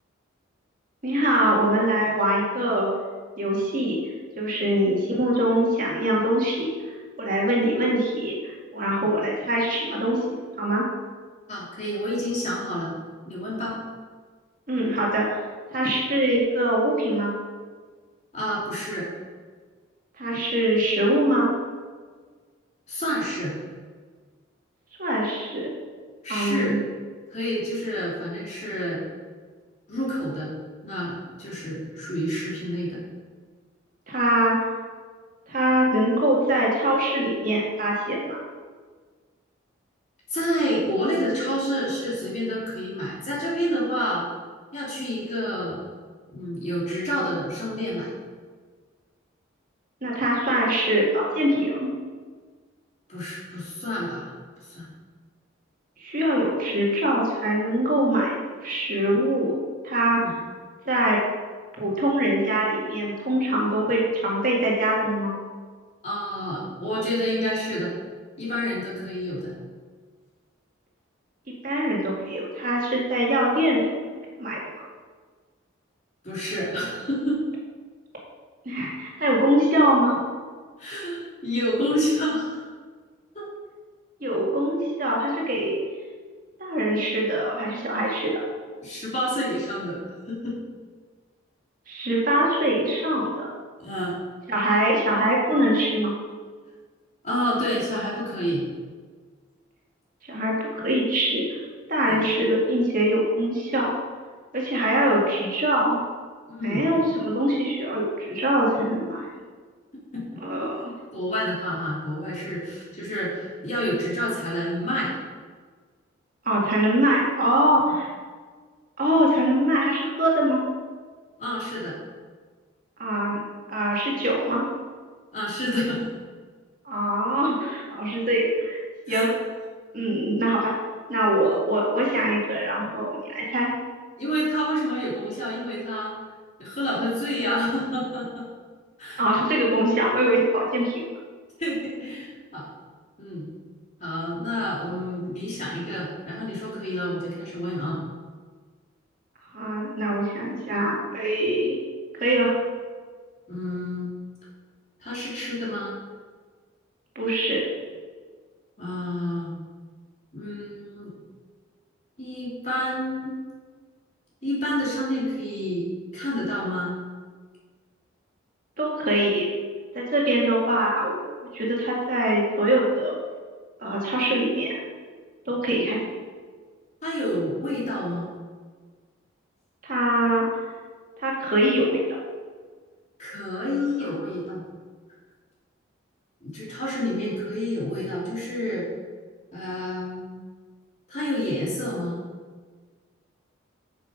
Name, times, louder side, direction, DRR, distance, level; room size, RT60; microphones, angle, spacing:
voice 1, 1.0-2.9 3.4-4.0 4.4-6.7 7.2-10.2 10.6-10.9 14.7-15.4 15.7-17.4 20.2-21.5 25.0-25.7 26.3-26.8 34.1-34.7 35.5-38.4 50.0-51.9 56.0-58.3 58.6-59.5 59.8-60.2 60.9-61.2 61.8-65.4 71.6-74.9 78.7-80.2 84.2-85.8 86.6-88.4 91.9-93.5 94.5-96.1 100.3-101.6 101.9-104.0 104.5-106.0 106.6-109.3 110.4-110.9 116.5-118.1 119.0-120.6 123.0-123.4 123.7-124.6 126.8-128.8 129.1-129.3 129.9-130.7 131.1-133.7 139.2-141.0 149.5-151.8 152.2-152.5 157.2-157.6 168.8-169.5 169.9-171.2 171.5-173.1 173.8-174.7 175.5-176.0 179.8-180.4 181.2-182.0, right 1 dB, 40° right, -3 dB, 2.1 m, -23 dB
voice 2, 11.5-12.9 13.2-13.8 18.3-19.1 22.9-23.5 26.2-26.7 27.3-29.0 29.9-30.5 30.8-33.0 40.3-44.2 44.7-45.8 46.3-48.1 53.1-54.3 54.7-54.9 60.1-60.3 66.0-67.9 68.4-69.5 76.2-77.4 80.8-82.7 83.3-83.5 88.8-90.6 93.8-94.1 97.2-98.6 102.0-102.2 106.5-106.9 110.1-110.2 111.1-115.1 121.4-121.9 125.3-126.1 129.1-129.3 131.4-131.6 134.2-136.1 136.6-138.5 139.0-139.2 141.6-142.7 143.2-143.5 144.0-148.0 153.5-154.1 155.0-156.0 158.8-159.5 160.3-161.2 162.2-163.4 164.4-166.9 177.0-178.3 183.2-184.6 186.4-188.9 189.5-190.3 191.1-192.2, equal, 35° left, -6 dB, 3.0 m, -28 dB
10.5 x 7.0 x 5.1 m, 1.5 s
head